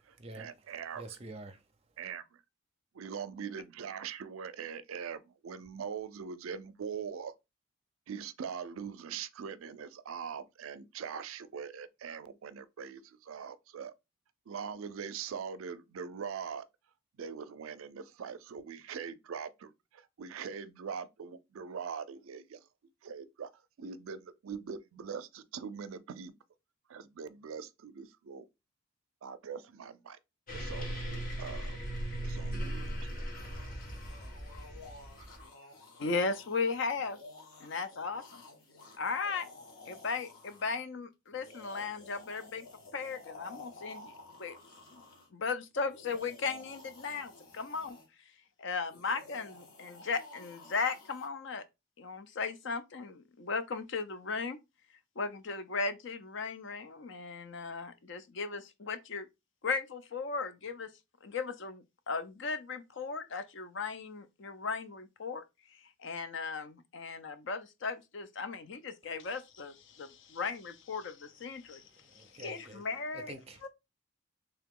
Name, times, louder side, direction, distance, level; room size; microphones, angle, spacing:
voice 1, 0.1-1.0 2.0-2.2 2.9-7.3 8.1-13.9 14.5-16.7 17.2-22.6 23.0-23.5 23.8-26.3 26.9-28.4 29.2-30.2 30.5-31.8 32.2-33.2, right 6 dB, 75° right, 0.4 m, -42 dB
voice 2, 1.0-1.6 71.9-72.8 73.1-73.6, right 2 dB, 30° right, 0.6 m, -47 dB
sound 1, 30.5-35.4, right 1 dB, 40° left, 1.3 m, -38 dB
sound 2, 32.3-40.8 41.3-45.3 45.8-48.1 48.8-51.3, left 3 dB, 80° left, 1.3 m, -53 dB
voice 3, 36.0-37.2 37.6-38.4 39.0-39.5 39.9-42.7 42.9-44.1 44.4-44.6 44.9-45.0 45.3-48.0 48.6-51.6 52.0-54.6 55.2-59.3 59.6-60.9 61.2-65.4 66.0-71.8 72.1-73.3 73.6-73.7, left 4 dB, 60° left, 0.5 m, -36 dB
3.4 x 2.9 x 3.6 m
head